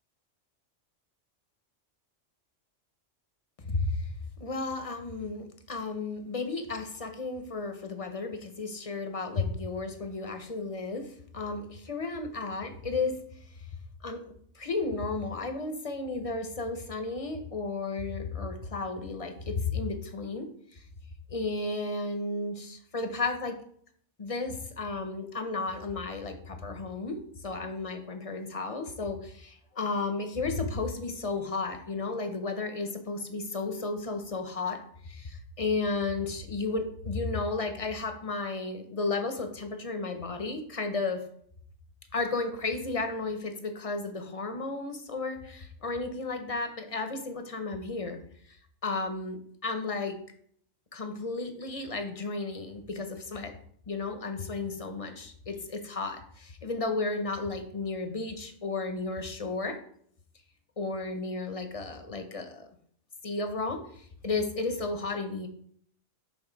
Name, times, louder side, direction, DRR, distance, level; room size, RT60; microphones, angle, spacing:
voice 1, 4.4-11.1 11.3-13.2 14.0-14.2 14.6-20.5 20.7-20.8 21.3-23.6 24.2-34.8 35.0-41.2 42.1-48.2 48.8-50.2 50.9-53.5 53.9-59.8 60.8-62.7 63.2-65.5, left 3 dB, 35° left, 6 dB, 0.6 m, -33 dB
6.3 x 3.8 x 5.0 m, 0.62 s
omnidirectional pair, 1.3 m